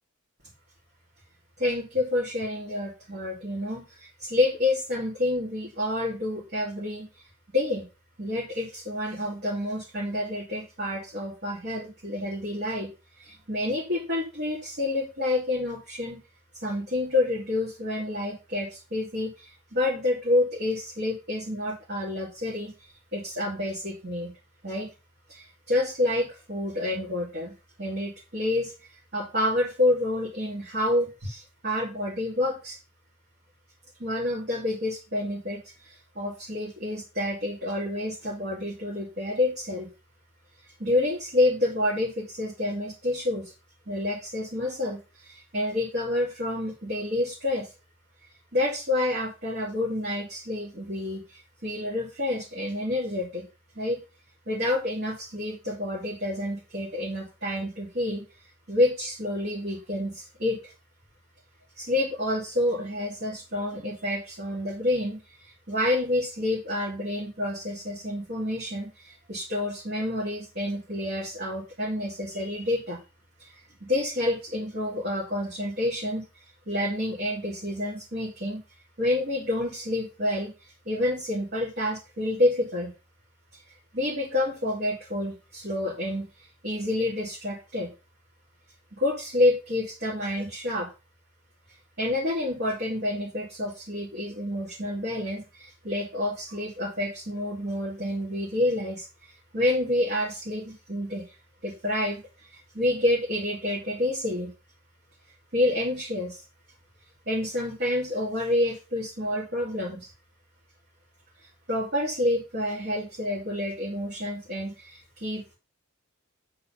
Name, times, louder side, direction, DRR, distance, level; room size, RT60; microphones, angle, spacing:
voice 1, 1.6-7.0 7.5-7.8 8.2-12.9 13.2-16.2 16.5-22.7 23.1-24.3 24.6-24.9 25.3-27.5 27.8-32.8 34.0-39.9 40.8-43.5 43.9-47.7 48.5-53.4 53.7-54.0 54.5-58.2 58.7-60.7 61.8-73.0 73.4-73.5 73.9-76.2 76.7-78.6 79.0-80.5 80.8-82.9 83.5-83.6 83.9-86.2 86.6-87.9 89.0-90.9 92.0-101.2 101.6-102.2 102.5-104.5 105.5-106.4 107.3-110.1 111.7-115.4, left 1 dB, 55° right, -4 dB, 2.9 m, -28 dB
8.0 x 4.7 x 5.6 m, 0.29 s
head